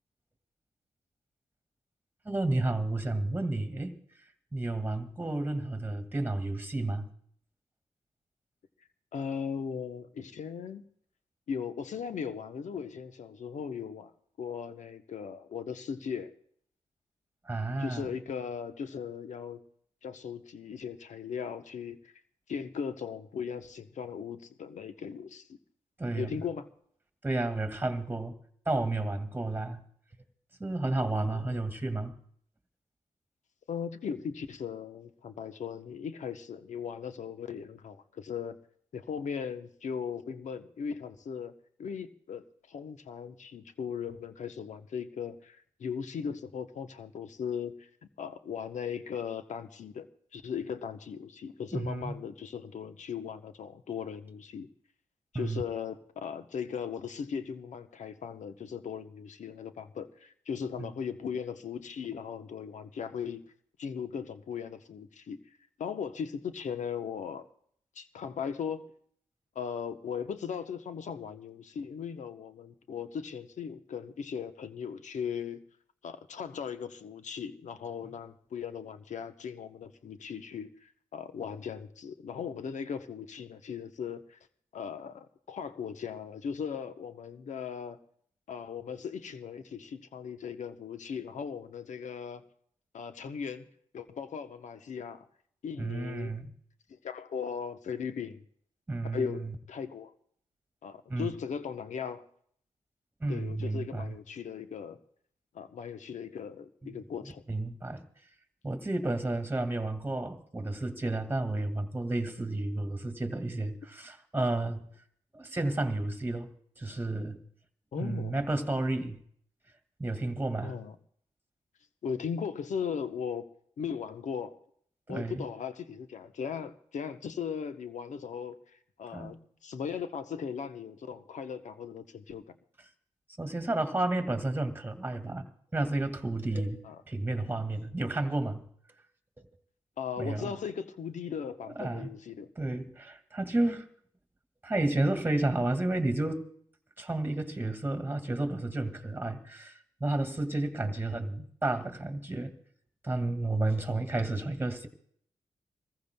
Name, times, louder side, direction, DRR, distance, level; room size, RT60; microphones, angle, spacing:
voice 1, 2.3-4.0 4.5-7.1 17.5-18.1 26.0-26.4 27.2-28.3 28.7-29.8 30.6-32.1 51.7-52.1 55.3-55.6 60.8-60.9 95.8-96.5 98.9-99.5 101.1-101.3 103.2-104.2 106.8-107.0 107.5-108.0 108.6-114.9 115.3-116.5 116.8-117.4 118.0-119.2 120.0-120.8 125.1-125.4 129.1-129.4 133.4-135.4 135.7-138.6 139.4-139.5 140.2-140.5 141.7-142.1 142.6-143.8 144.6-146.4 147.0-152.5 153.0-154.9, right 2 dB, 15° right, 6 dB, 1.9 m, -31 dB
voice 2, 9.1-10.8 11.5-14.1 14.4-16.3 17.8-19.6 20.0-22.1 22.5-25.6 26.2-26.7 31.3-31.6 33.7-38.6 38.9-41.5 41.8-47.9 48.2-50.1 50.3-54.7 55.3-63.4 63.8-65.4 65.8-67.5 67.9-68.9 69.5-75.6 76.0-84.4 84.7-88.0 88.5-92.4 92.9-93.6 93.9-95.2 95.6-96.4 96.9-98.5 99.1-100.1 100.8-102.2 103.3-105.0 105.5-107.4 117.9-118.3 120.6-121.0 122.0-123.5 123.8-124.6 125.1-128.6 129.0-132.5 136.8-137.0 140.0-142.5 150.8-151.0, left 7 dB, 70° left, 10 dB, 0.9 m, -38 dB
27.0 x 14.5 x 2.2 m, 0.63 s
supercardioid pair, 45°, 13 cm